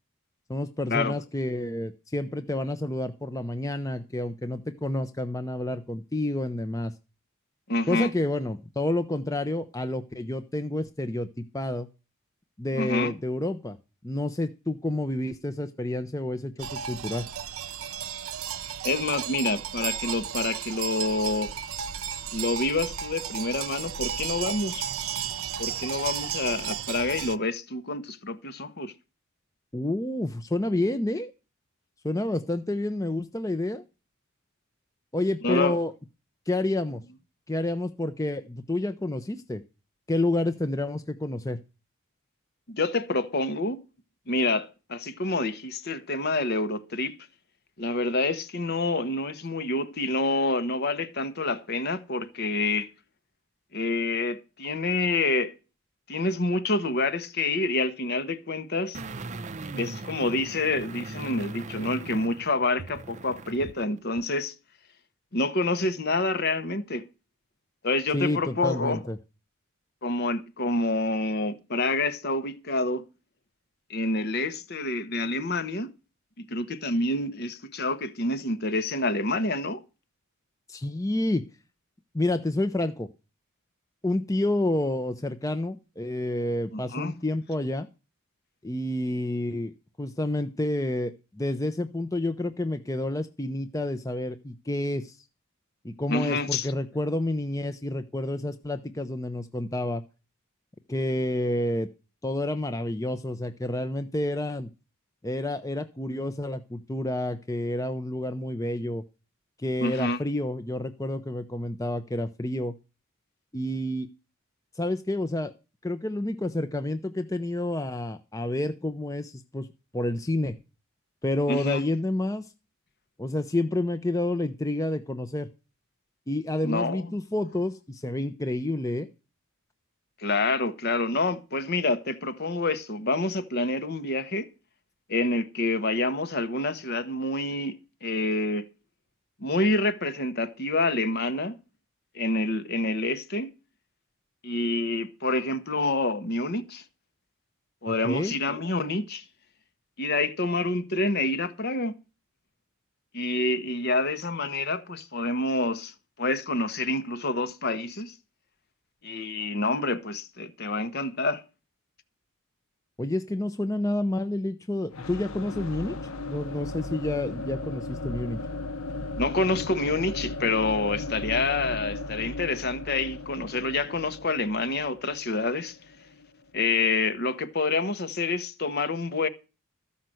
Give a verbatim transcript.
Somos personas Claro, que siempre te van a saludar por la mañana, que aunque no te conozcan, van a hablar contigo en demás. Cosa ujú, que, bueno, todo lo contrario a lo que yo tengo estereotipado de, de ujú. Europa. No sé tú cómo viviste esa experiencia o ese choque cultural. Es más, mira, para que lo, para que lo, lo vivas tú de primera mano, ¿por qué no vamos? ¿Por qué no vamos a, a Praga y lo ves tú con tus propios ojos? Uf, suena bien, ¿eh? Suena bastante bien, me gusta la idea. Oye, No, no. pero ¿qué haríamos? ¿Qué haríamos? Porque tú ya conociste. ¿Qué lugares tendríamos que conocer? Yo te propongo, mira, así como dijiste el tema del Eurotrip, la verdad es que no, no es muy útil, no, no vale tanto la pena porque eh, tiene, tienes muchos lugares que ir y al final de cuentas es como dice, dicen en el dicho, ¿no? El que mucho abarca, poco aprieta, entonces no conoces nada realmente. Entonces yo te Sí, propongo, totalmente. como, como Praga está ubicado en el este de, de Alemania, y creo que también he escuchado que tienes interés en Alemania, ¿no? Sí, mira, te soy franco. Un tío cercano eh, pasó Ujú, un tiempo allá y justamente desde ese punto yo creo que me quedó la espinita de saber y qué es y cómo es, porque ujú, recuerdo mi niñez y recuerdo esas pláticas donde nos contaba que todo era maravilloso, o sea, que realmente era, era, era curiosa la cultura, que era un lugar muy bello, que era ujú. frío. Yo recuerdo que me comentaba que era frío. Y, ¿sabes qué? O sea, creo que el único acercamiento que he tenido a, a ver cómo es es pues, por el cine. Pero de ahí Ujú. en demás, o sea, siempre me ha quedado la intriga de conocer. Y además vi No, tus fotos y se ve increíble, ¿eh? claro, claro. No, pues mira, te propongo esto. Vamos a planear un viaje en el que vayamos a alguna ciudad muy, eh, muy representativa alemana en el, en el este. Y, por ejemplo, Múnich. Ok. Podremos ir a Múnich y de ahí tomar un tren e ir a Praga. Y, y ya de esa manera, pues podemos, puedes conocer incluso dos países. Y no, hombre, pues te, te va a encantar. Oye, es que no suena nada mal el hecho. ¿Tú ya conoces Múnich? No, no sé si ya, ya conociste Múnich. No conozco Múnich, pero estaría, estaría interesante ahí conocerlo. Ya conozco Alemania, otras ciudades. Eh, lo que podríamos hacer es tomar un vuelo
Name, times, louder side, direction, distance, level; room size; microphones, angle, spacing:
voice 1, 0.5-6.9 7.9-11.3 11.5-11.9 12.6-13.8 14.0-17.2 29.7-31.3 32.0-33.8 35.1-35.9 36.5-37.0 37.5-39.6 40.1-41.6 68.1-69.2 80.7-81.4 82.1-83.1 84.0-87.9 88.6-95.2 95.8-100.0 100.9-101.9 102.2-104.7 105.2-109.0 109.6-112.7 113.5-114.1 114.8-115.5 115.8-119.7 119.9-120.5 121.2-122.5 123.2-125.5 126.3-129.1 147.9-148.3 163.0-166.0 166.3-168.4, left 1 dB, 15° left, 0.6 m, -29 dB
voice 2, 7.7-8.1 12.7-13.1 18.8-21.5 22.3-24.9 25.6-28.9 35.4-35.8 42.7-43.8 44.3-47.1 47.8-52.9 53.7-55.6 56.1-59.0 59.7-64.5 65.3-67.1 67.8-69.0 70.0-73.1 73.9-75.9 76.4-79.8 86.7-87.1 96.1-96.7 109.8-110.2 121.5-121.9 126.6-127.1 130.2-134.5 135.1-137.7 138.0-138.7 139.4-141.6 142.1-143.5 144.4-146.8 147.8-149.2 150.0-151.9 153.1-158.1 159.0-161.4 169.2-175.8 176.5-179.3, left 2 dB, 50° left, 1.1 m, -27 dB
sound 1, 16.6-27.4, right 8 dB, 80° right, 0.7 m, -34 dB
sound 2, 58.9-63.8 64.2-64.3, right 3 dB, 35° right, 0.5 m, -39 dB
sound 3, 164.9-176.7, left 2 dB, 80° left, 0.8 m, -36 dB
13.5 x 5.7 x 7.7 m
head